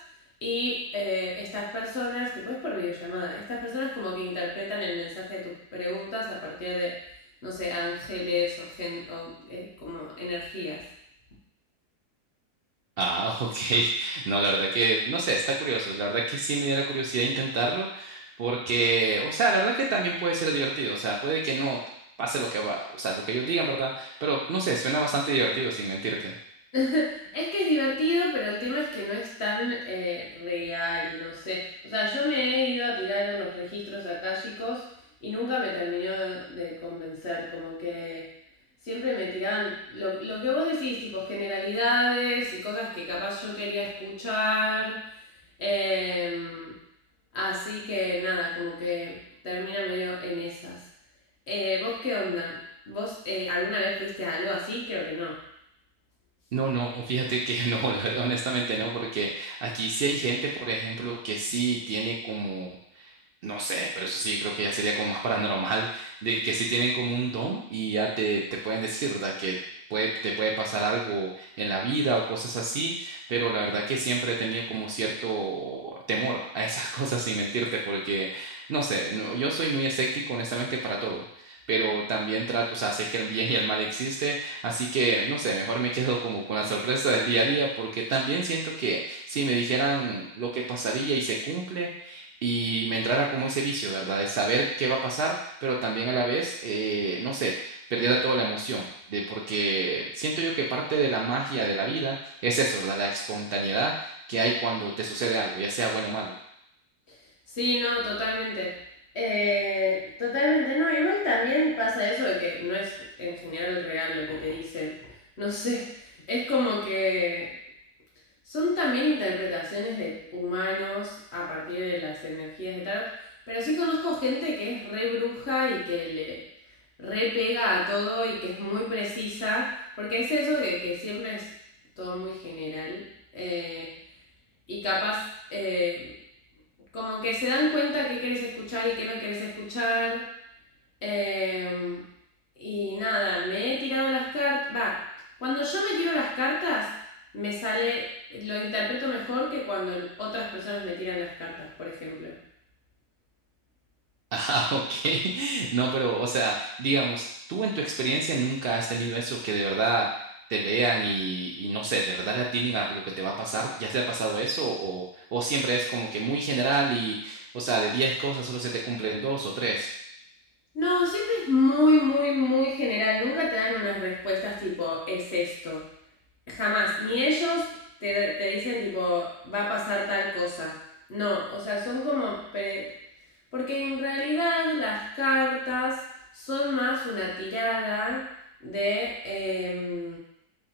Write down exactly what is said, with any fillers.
y eh, estas personas, tipo es por videollamada, estas personas como que interpretan el mensaje de tus preguntas a partir de, no sé, ángeles o, gen, o eh, como energías. Ah, ok. No, la verdad que, no sé, está curioso. La verdad que sí me diera curiosidad intentarlo, porque, o sea, la verdad que también puede ser divertido. O sea, puede que no pase lo que va, o sea, lo que yo diga, ¿verdad? Pero, no sé, suena bastante divertido, sin mentirte. Es que es divertido, pero el tema es que no es tan eh, real, no sé. O sea, yo me he ido a tirar en los registros akáshicos y nunca me terminó de convencer, como que siempre me tiraban lo, lo que vos decís, tipo generalidades y cosas que capaz yo quería escuchar. Eh, así que nada, como que termina medio en esas. Eh, ¿Vos qué onda? ¿Vos eh, alguna vez fuiste a algo así? Creo que no. No, no, fíjate que no, la verdad, honestamente no, porque aquí sí hay gente, por ejemplo, que sí tiene como, no sé, pero eso sí creo que ya sería como más paranormal, de que sí tienen como un don y ya te, te pueden decir, ¿verdad? Que puede, te puede pasar algo en la vida o cosas así, pero la verdad que siempre he tenido como cierto temor a esas cosas, sin mentirte, porque, no sé, no, yo soy muy escéptico honestamente para todo. Pero también trato, o sea, sé que el bien y el mal existe, así que, no sé, mejor me quedo como con la sorpresa del día a día, porque también siento que si me dijeran lo que pasaría y se cumple, y me entrara como ese vicio, ¿verdad? De saber qué va a pasar, pero también a la vez, eh, no sé, perdiera toda la emoción, de, porque siento yo que parte de la magia de la vida es eso, ¿verdad? La espontaneidad que hay cuando te sucede algo, ya sea bueno o malo. Sí, no, totalmente. Eh, totalmente, no, igual también pasa eso de que no es en general real lo que te dicen, no sé, es como que son también interpretaciones de humanos a partir de las energías de tarot, pero sí conozco gente que es re bruja y que le re pega a todo y que es muy precisa, porque es eso de que siempre es todo muy general eh, y capaz... Eh, como que se dan cuenta qué querés escuchar y qué no querés escuchar. Eh, y nada, me he tirado las cartas. Va, cuando yo me tiro las cartas, me sale, lo interpreto mejor que cuando otras personas me tiran las cartas, por ejemplo. Ah, ok. No, pero, o sea, digamos, tú en tu experiencia nunca has tenido eso que de verdad te lean y, y no sé, de verdad le atinen a lo que te va a pasar. ¿Ya te ha pasado eso? O, o siempre es como que muy general y, o sea, de diez cosas solo se te cumplen dos o tres. No, siempre es muy, muy, muy general. Nunca te dan unas respuestas tipo, es esto. Jamás. Ni ellos te, te dicen tipo, va a pasar tal cosa. No, o sea, son como... Pre... Porque en realidad las cartas son más una tirada de... Eh,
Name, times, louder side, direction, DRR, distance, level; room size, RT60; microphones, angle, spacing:
voice 1, 0.4-6.9 7.4-10.8 26.7-34.8 35.2-38.2 38.8-45.0 45.6-46.7 47.3-49.2 49.4-50.8 51.5-52.6 52.9-55.4 107.5-108.7 109.1-112.9 113.2-114.9 115.4-115.9 116.3-117.5 118.5-123.1 123.5-126.4 127.0-129.7 130.0-131.4 132.0-133.1 133.3-133.9 134.7-135.2 135.5-136.1 136.9-140.2 141.0-142.0 142.6-145.0 145.4-146.9 147.3-148.0 148.3-152.3 170.7-175.8 176.5-177.7 178.0-180.8 181.1-182.9 183.5-186.0 186.3-188.2 188.6-190.2, left 2 dB, 50° left, -4 dB, 1.1 m, -28 dB
voice 2, 13.0-21.8 22.2-26.3 56.5-63.1 63.4-69.6 69.9-106.3 154.3-160.2 160.5-169.9, right 3 dB, 85° right, -1 dB, 0.5 m, -28 dB
3.7 x 3.4 x 4.2 m, 0.75 s
omnidirectional pair, 1.6 m